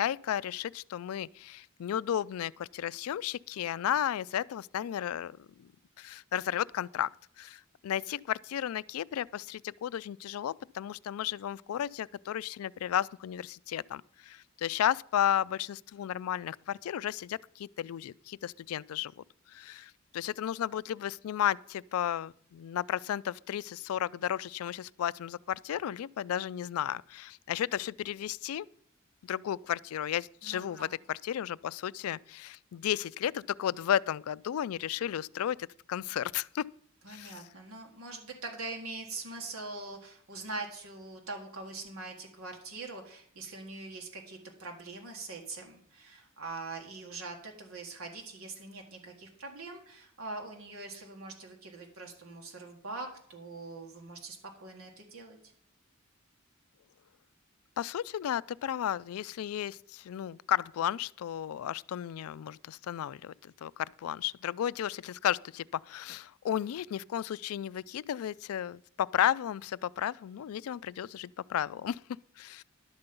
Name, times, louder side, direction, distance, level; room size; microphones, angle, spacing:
voice 1, 0.0-5.7 6.0-7.1 7.4-28.7 29.2-36.7 37.1-37.4 57.8-72.0 72.4-72.6, left 10 dB, 85° left, 0.3 m, -33 dB
voice 2, 30.4-30.9 37.0-55.4, right 3 dB, 85° right, 1.7 m, -43 dB
11.5 x 6.9 x 5.3 m
head